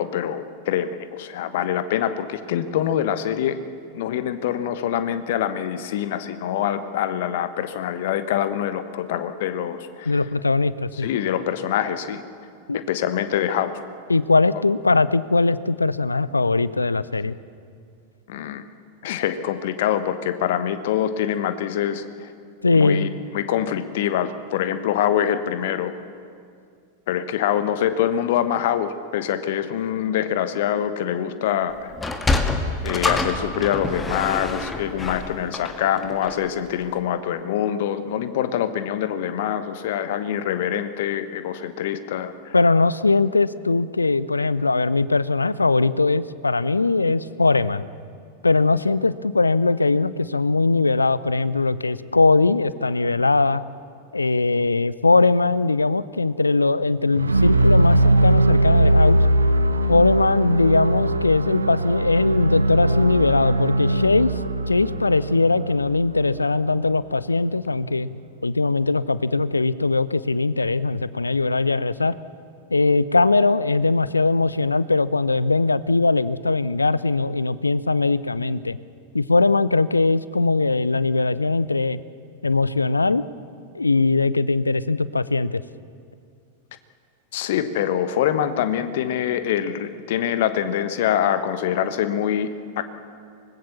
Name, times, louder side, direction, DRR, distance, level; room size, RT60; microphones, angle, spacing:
voice 1, 0.0-3.6 3.9-10.1 11.0-12.2 12.7-13.8 18.3-18.6 19.0-22.3 22.7-25.9 27.1-31.9 32.8-42.5 87.3-92.8, left 10 dB, 55° left, 12 dB, 1.2 m, -25 dB
voice 2, 10.1-11.1 12.7-12.8 14.1-17.4 22.6-23.1 42.5-47.9 48.4-53.6 54.1-59.2 59.9-64.3 64.7-68.1 68.4-72.2 72.7-78.8 79.1-82.0 82.4-83.2 83.7-85.6, left 3 dB, 80° left, 18 dB, 0.6 m, -20 dB
Sliding door, 31.9-36.5, left 2 dB, 15° left, 1.8 m, -26 dB
sound 1, 57.1-67.2, right 1 dB, 75° right, 0.9 m, -20 dB
25.0 x 20.0 x 7.0 m, 2.3 s
figure-of-eight pair, 90°, 0 cm